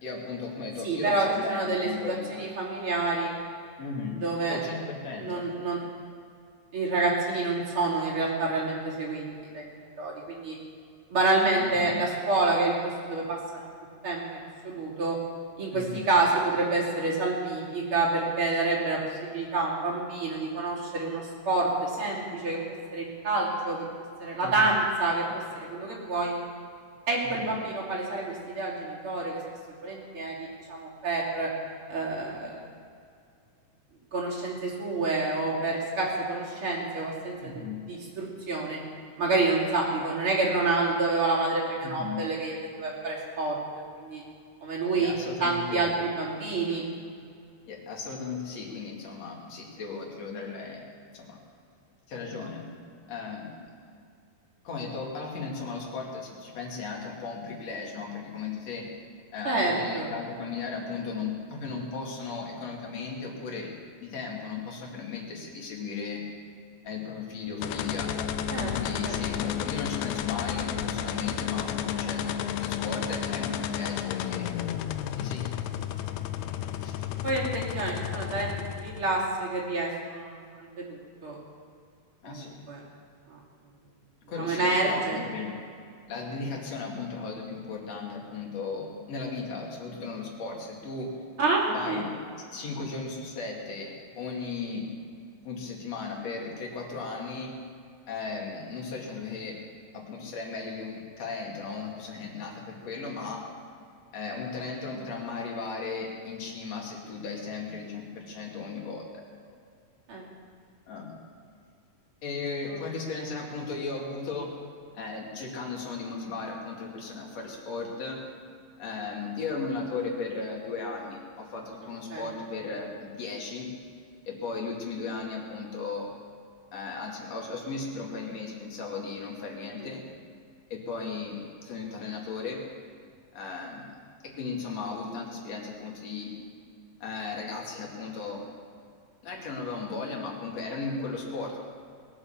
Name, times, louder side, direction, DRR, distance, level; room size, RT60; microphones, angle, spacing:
voice 1, 0.0-2.2 3.8-5.5 11.6-12.0 15.7-16.1 24.4-24.8 27.2-27.6 37.4-37.8 41.8-42.2 45.0-46.0 47.7-50.8 51.1-51.4 52.1-52.7 53.1-53.7 54.6-58.9 59.3-63.7 64.0-66.3 66.8-68.2 68.7-72.2 72.6-74.5 75.1-75.5 76.8-77.0 82.2-82.6 84.3-85.6 86.1-91.2 91.7-92.2 92.5-94.9 95.4-97.5 98.1-99.6 99.9-103.4 104.1-109.2 110.9-111.2 112.2-114.5 114.9-118.2 118.8-123.7 124.3-126.1 126.7-130.1 130.7-132.6 133.3-134.0 134.2-136.3 137.0-138.4 139.2-141.6, left 4 dB, 60° left, -1 dB, 3.3 m, -36 dB
voice 2, 0.8-3.3 4.2-4.6 5.2-5.8 6.7-9.6 10.0-10.6 11.1-13.7 14.0-15.2 15.6-22.6 22.9-23.9 24.2-26.3 27.1-29.4 29.8-31.5 31.9-32.6 34.1-37.5 37.9-38.8 39.2-44.2 44.6-45.1 45.4-46.8 59.5-60.1 68.5-68.7 69.0-69.2 77.2-81.4 82.3-82.8 83.3-83.4 84.4-85.2 91.4-92.0 110.1-110.2 112.7-112.8 122.1-122.2 129.8-129.9, right 3 dB, 45° right, -5 dB, 3.6 m, -28 dB
sound 1, 67.6-79.3, left 10 dB, 85° left, 1.9 m, -32 dB
20.5 x 8.7 x 7.1 m, 2.3 s
omnidirectional pair, 3.4 m